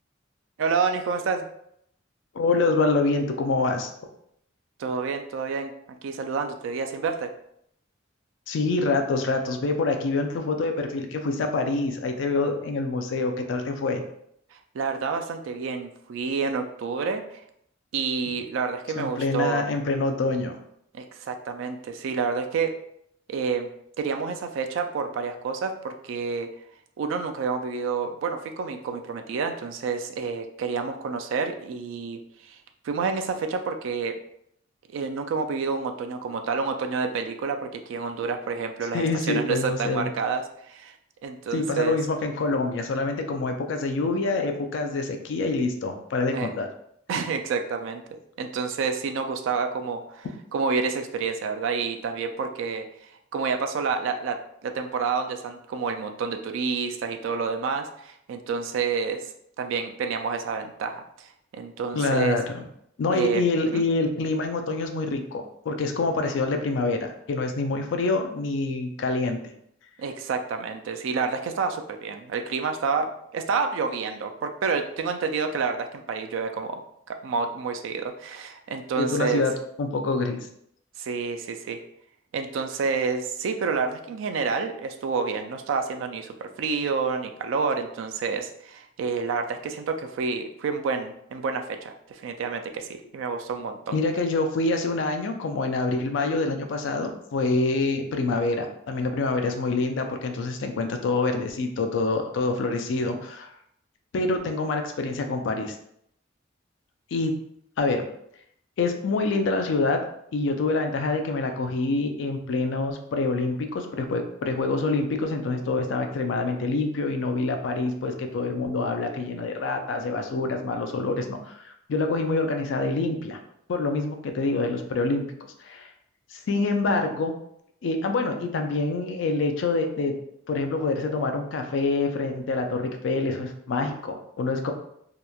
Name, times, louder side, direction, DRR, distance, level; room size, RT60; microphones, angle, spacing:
voice 1, 0.6-1.4 4.8-5.7 6.0-7.3 14.5-17.4 17.9-19.6 20.9-22.7 23.3-23.7 24.0-26.5 27.0-32.6 32.8-34.1 34.9-40.9 41.2-42.0 46.3-46.5 47.1-48.0 48.4-50.3 50.5-54.4 54.6-59.2 59.6-62.4 63.1-63.8 70.0-76.8 77.2-79.5 81.0-81.8 82.3-94.0, right 5 dB, 80° right, 6 dB, 0.3 m, -29 dB
voice 2, 2.3-3.9 8.5-14.0 19.0-20.6 38.9-40.1 41.5-46.7 61.9-62.6 63.0-69.4 79.0-80.4 93.9-103.5 104.1-105.8 107.1-107.4 107.8-108.1 108.8-121.5 121.9-123.4 123.7-125.3 125.6-125.9 126.3-127.3 127.8-130.2 130.5-134.7, left 3 dB, 70° left, 5 dB, 0.3 m, -26 dB
2.8 x 2.1 x 2.3 m, 0.72 s
head